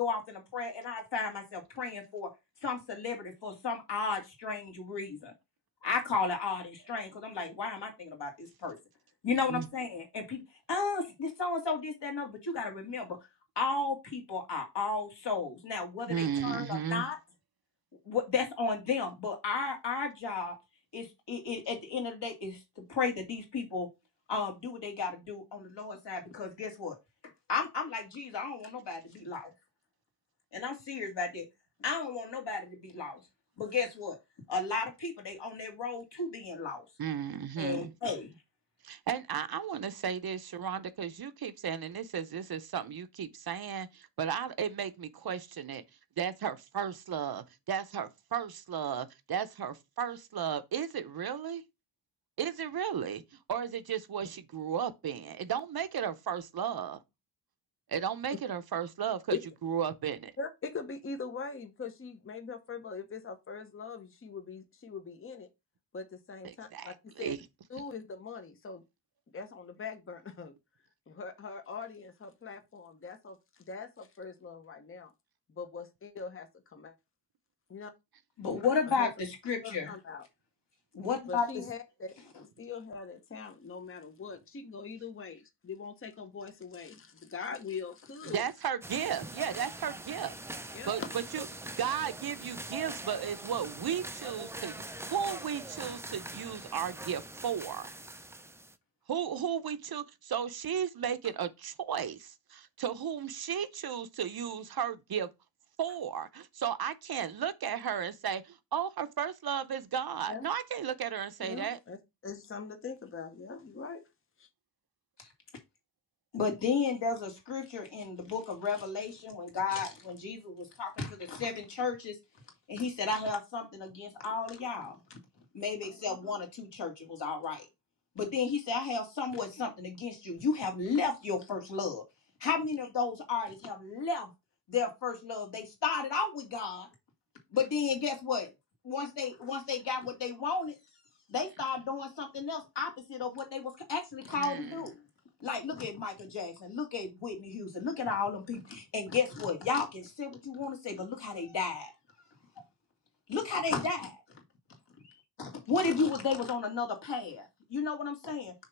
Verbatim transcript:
go off in a prayer and I find myself praying for some celebrity for some odd, strange reason. I call it odd and strange because I'm like, why am I thinking about this person? You know what I'm saying? And people, oh, this so-and-so, this, that, and other. But you got to remember, all people are all souls. Now, whether they mm-hmm. turn or not, what that's on them. But our our job is, it, it, at the end of the day, is to pray that these people um do what they got to do on the Lord's side. Because guess what? I'm I'm like Jesus. I don't want nobody to be lost. And I'm serious about that. I don't want nobody to be lost. But guess what? A lot of people, they on their road to being lost. Mm-hmm. And, hey. And I, I want to say this, Sharonda, because you keep saying, and this is this is something you keep saying, but I, it make me question it. That's her first love. That's her first love. That's her first love. Is it really? Is it really? Or is it just what she grew up in? It don't make it her first love. It don't make it her first love because you grew up in it. It could be either way because she maybe her first love. If it's her first love, she would be she would be in it. But at the same time, exactly. like you said, school is the money, so that's on the back burner. Her her audience, her platform, that's her that's her first love right now. But what still has to come out, you know. But what about the scripture? What but about she had that, still had that talent no matter what. She can go either way. They won't take her voice away. God will could. That's her gift. Yeah, that's her gift. Yeah. But but you God give you gifts, but it's what we choose to who we choose to use our gift for. Who who we choose. So she's making a choice to whom she chooses to use her gift for. So I can't look at her and say, oh, her first love is God. Yeah. No, I can't look at her and say yeah. that. It's something to think about. Yeah, you're right. But then there's a scripture in the book of Revelation when God, when Jesus was talking to the seven churches, and he said, I have something against all of y'all. Maybe except one or two churches was all right. But then he said, I have somewhat something against you. You have left your first love. How many of those artists have left their first love? They started out with God, but then guess what? Once they once they got what they wanted, they started doing something else opposite of what they was actually called to do. Like, look at Michael Jackson, look at Whitney Houston, look at all them people. And guess what? Y'all can say what you want to say, but look how they died. Look how they died. What if you was they was on another path? You know what I'm saying?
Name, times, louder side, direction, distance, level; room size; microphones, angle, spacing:
voice 1, 0.0-2.3 2.6-5.3 5.8-8.8 9.2-10.4 10.7-13.2 13.6-17.2 18.1-20.5 20.9-23.9 24.3-27.0 27.5-29.5 30.5-31.5 31.8-33.2 33.6-34.2 34.5-36.9 37.6-38.3 78.4-79.9 80.9-81.5 115.2-115.3 116.3-122.2 122.7-125.2 125.5-127.7 128.2-132.0 132.4-134.3 134.7-136.9 137.5-138.5 138.8-140.8 141.3-144.9 145.4-151.9 153.3-154.2 155.0-158.5, left 5 dB, 75° left, 2.2 m, -33 dB
voice 2, 16.1-17.1 37.0-37.9 38.8-45.8 46.2-51.6 52.4-53.2 53.5-57.0 57.9-59.4 59.6-60.3 66.7-67.4 88.3-90.4 90.9-91.4 91.8-94.8 95.1-97.9 99.1-105.3 105.8-111.8 144.4-144.8, right 8 dB, 60° right, 0.7 m, -34 dB
voice 3, 60.4-65.5 65.9-67.3 67.7-68.8 69.3-70.5 71.1-75.1 75.5-76.9 77.7-77.9 78.8-79.1 79.6-80.3 81.3-82.1 82.6-88.5 90.7-91.4 110.3-110.5 111.4-112.0 112.2-114.1 114.4-114.5, left 5 dB, 30° left, 0.8 m, -42 dB
sound 1, 88.8-98.7, right 1 dB, 5° right, 0.3 m, -43 dB
6.5 x 3.0 x 5.7 m
wide cardioid pair, 175°, 42 cm